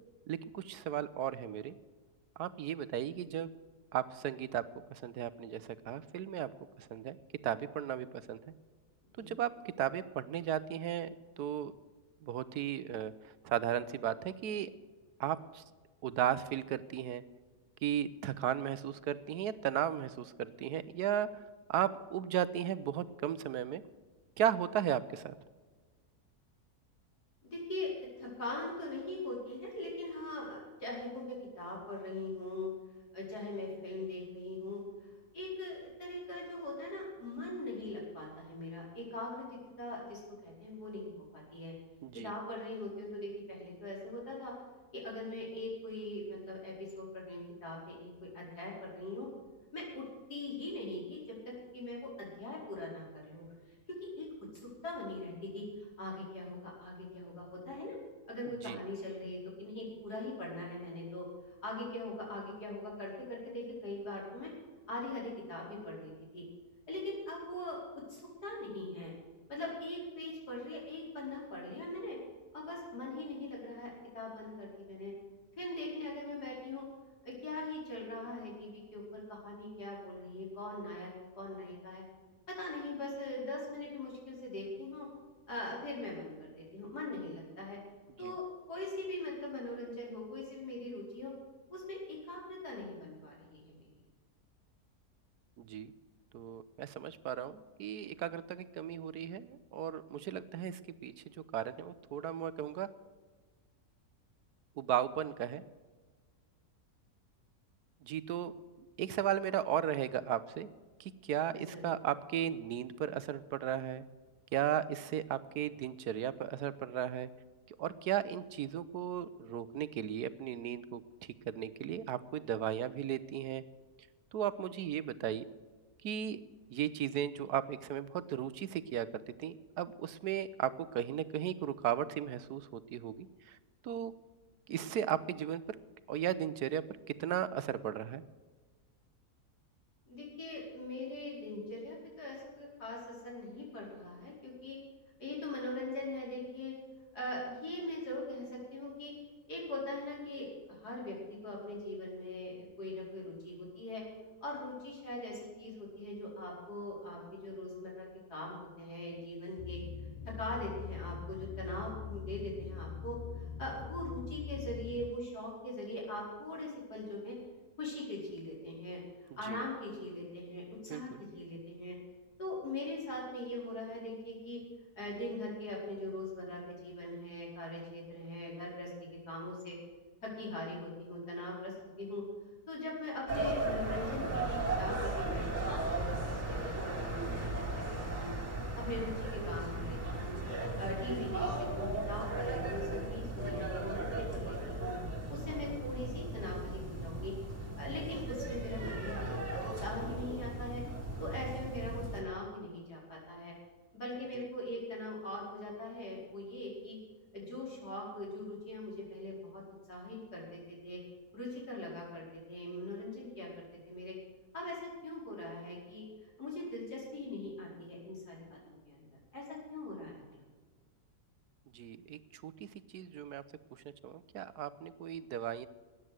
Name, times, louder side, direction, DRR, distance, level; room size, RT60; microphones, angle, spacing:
voice 1, 0.3-1.7 2.4-3.5 3.9-4.6 4.9-6.5 6.8-7.2 7.4-8.4 9.2-11.7 12.2-13.1 13.4-14.7 15.2-15.6 16.0-17.2 17.8-21.3 21.7-23.8 24.4-25.3 42.0-42.3 58.6-58.8 88.2-88.3 95.6-95.9 96.3-101.1 101.5-102.9 104.8-105.6 108.0-108.5 109.0-110.7 111.0-114.0 114.5-117.3 117.8-121.0 121.4-123.6 124.3-125.4 126.0-126.4 126.7-129.1 129.4-133.6 133.8-134.1 134.7-135.8 136.1-136.8 137.2-138.2 169.5-169.6 170.9-171.2 221.7-222.5 222.9-223.4 224.0-225.7, right 10 dB, 90° right, 16 dB, 1.3 m, -35 dB
voice 2, 27.4-32.7 33.1-34.8 35.3-41.7 42.2-44.5 44.9-49.3 49.7-50.0 50.3-54.3 54.5-58.0 58.3-61.3 61.6-64.5 64.9-66.4 66.9-67.8 68.1-69.1 69.5-72.2 72.5-75.1 75.6-76.9 77.2-82.0 82.5-85.1 85.5-87.8 88.2-91.3 91.7-93.9 111.5-112.0 140.1-144.8 145.2-146.7 147.1-149.1 149.5-154.0 154.4-159.8 160.4-167.4 167.8-169.0 169.4-172.0 172.4-174.6 175.0-178.9 179.3-179.8 180.2-182.2 182.7-188.3 188.8-190.4 190.8-194.9 195.3-197.3 197.8-200.8 201.2-203.5 203.9-207.0 207.3-209.6 209.9-211.0 211.3-214.1 214.5-216.0 216.4-218.6 218.9-219.1 219.3-220.4, left 2 dB, 85° left, -3 dB, 5.4 m, -41 dB
sound 1, 159.6-165.1, left 7 dB, 50° left, 0.4 m, -43 dB
sound 2, 183.3-202.2, right 2 dB, 45° right, 2.8 m, -37 dB
13.5 x 9.5 x 7.9 m, 1.4 s
omnidirectional pair, 1.6 m